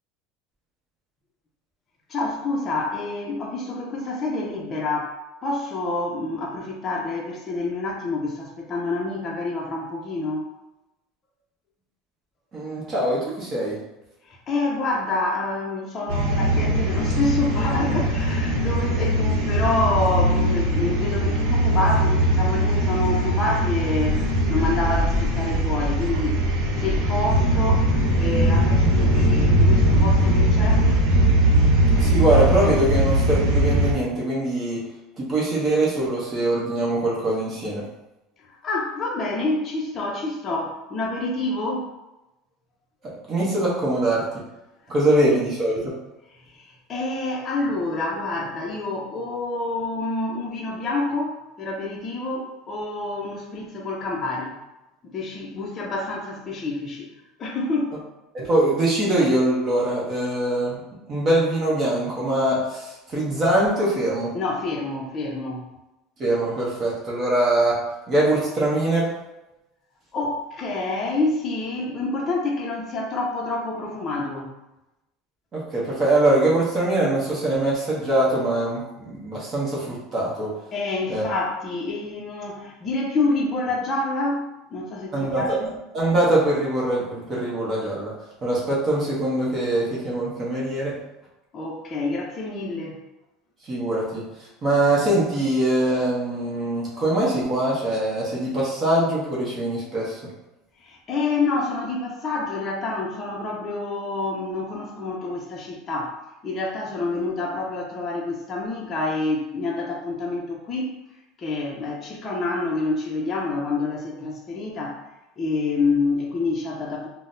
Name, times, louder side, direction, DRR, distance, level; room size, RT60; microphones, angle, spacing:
voice 1, 2.1-5.2 5.4-10.4 14.2-26.4 26.8-30.9 38.6-41.9 46.4-54.5 55.0-57.1 57.4-57.9 64.3-65.6 70.1-74.5 80.7-85.7 91.5-93.0 100.8-106.2 106.4-110.9 111.4-115.0 115.4-117.1, left 2 dB, 25° left, -2 dB, 0.5 m, -27 dB
voice 2, 12.5-13.8 32.0-34.8 35.2-37.8 43.0-44.4 44.9-45.9 58.3-60.8 61.1-64.3 66.2-69.1 75.5-80.5 81.1-81.2 85.1-85.6 85.9-88.1 88.4-91.0 93.7-94.3 94.6-100.3, right 1 dB, 30° right, -5 dB, 0.8 m, -23 dB
sound 1, 16.1-33.9, equal, 80° right, 0.8 m, -20 dB
sound 2, 23.9-33.0, left 1 dB, ahead, 1.0 m, -31 dB
3.8 x 2.0 x 2.6 m, 0.97 s
cardioid pair, 145°, 0 cm